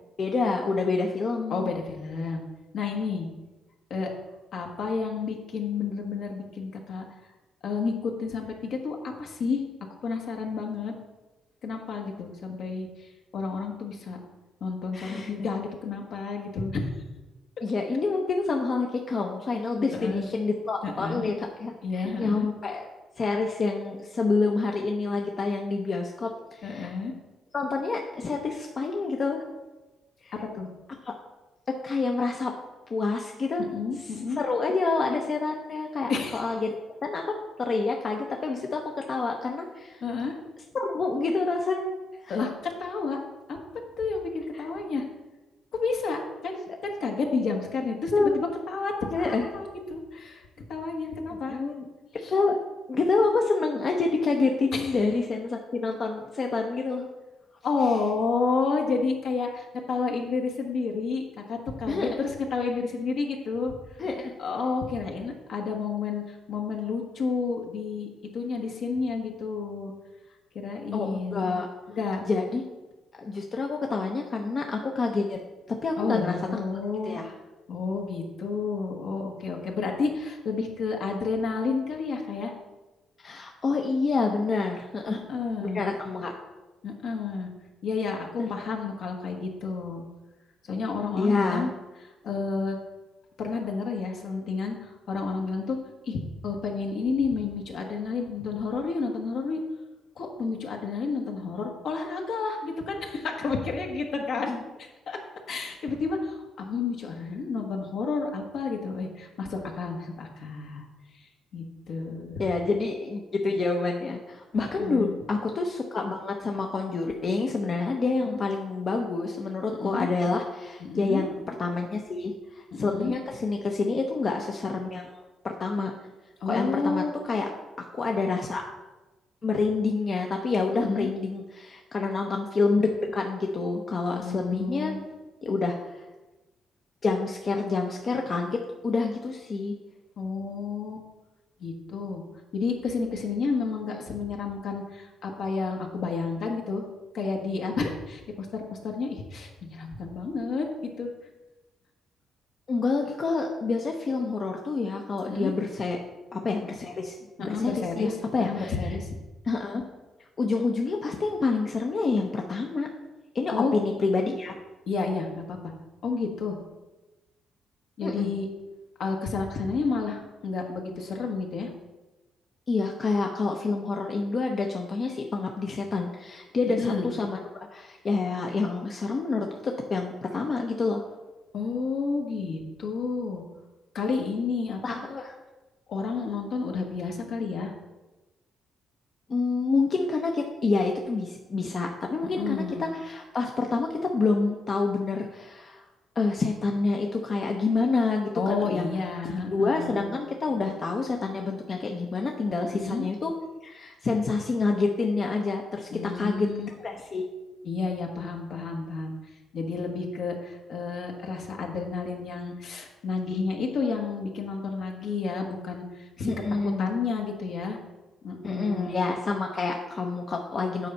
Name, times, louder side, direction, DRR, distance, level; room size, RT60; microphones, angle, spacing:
voice 1, 0.2-1.7 14.9-15.5 17.6-22.8 23.2-26.9 27.5-29.4 30.2-30.3 31.0-31.1 31.8-32.5 32.9-33.6 34.4-36.8 37.0-37.2 37.6-40.0 40.7-41.9 42.2-42.4 44.5-44.6 48.1-48.3 49.1-49.5 51.5-51.8 52.3-52.6 52.9-57.0 61.9-62.2 64.0-64.3 70.9-71.7 72.2-72.6 73.1-75.4 75.8-76.4 77.1-77.3 83.2-85.2 85.6-86.3 88.4-88.5 91.1-91.7 104.5-104.6 112.4-121.3 121.6-125.9 126.5-127.5 127.8-128.6 129.4-134.9 135.4-136.0 137.0-138.6 138.8-139.7 152.7-156.0 156.3-159.0 159.5-159.8 160.4-162.9 163.3-164.5 168.0-168.3 172.7-181.0 184.8-185.3 189.3-195.8 196.2-198.9 199.2-203.3 203.6-207.3 216.2-216.9 218.4-220.9, left 4 dB, 45° left, 1 dB, 0.8 m, -28 dB
voice 2, 1.5-2.4 2.7-3.3 3.9-4.1 4.5-7.0 7.6-9.6 10.0-10.9 11.6-13.1 13.3-14.2 14.6-16.8 19.9-20.3 20.8-21.3 21.8-22.5 26.6-27.1 30.3-30.7 33.7-34.4 36.1-36.5 40.0-40.4 42.3-43.2 43.5-43.6 44.0-45.0 45.7-51.6 52.2-52.3 54.7-54.9 57.6-61.2 61.5-63.7 64.4-69.9 70.5-71.5 71.9-72.2 76.0-77.2 77.7-82.5 85.1-85.8 86.8-87.5 87.8-90.0 90.7-91.7 92.2-92.8 93.4-95.8 96.1-99.6 100.2-104.5 105.1-105.2 105.5-110.9 111.5-112.4 114.5-115.1 118.2-118.4 119.7-120.1 120.8-121.2 122.7-123.1 126.4-127.1 130.8-131.1 134.1-135.0 140.2-141.0 141.6-142.2 142.5-146.8 147.1-150.7 151.0-151.1 155.2-155.5 157.4-159.1 163.5-163.8 164.9-165.6 166.0-166.6 168.0-168.5 169.0-171.7 176.7-177.1 181.5-183.4 183.9-185.0 185.9-187.7 192.4-192.8 198.3-200.1 202.6-203.1 205.9-206.7 207.6-209.1 209.5-216.3 216.8-217.8 218.2-219.0, left 4 dB, 70° left, 1 dB, 1.4 m, -30 dB
8.3 x 4.3 x 5.3 m, 1.1 s
cardioid pair, 90°, 0 cm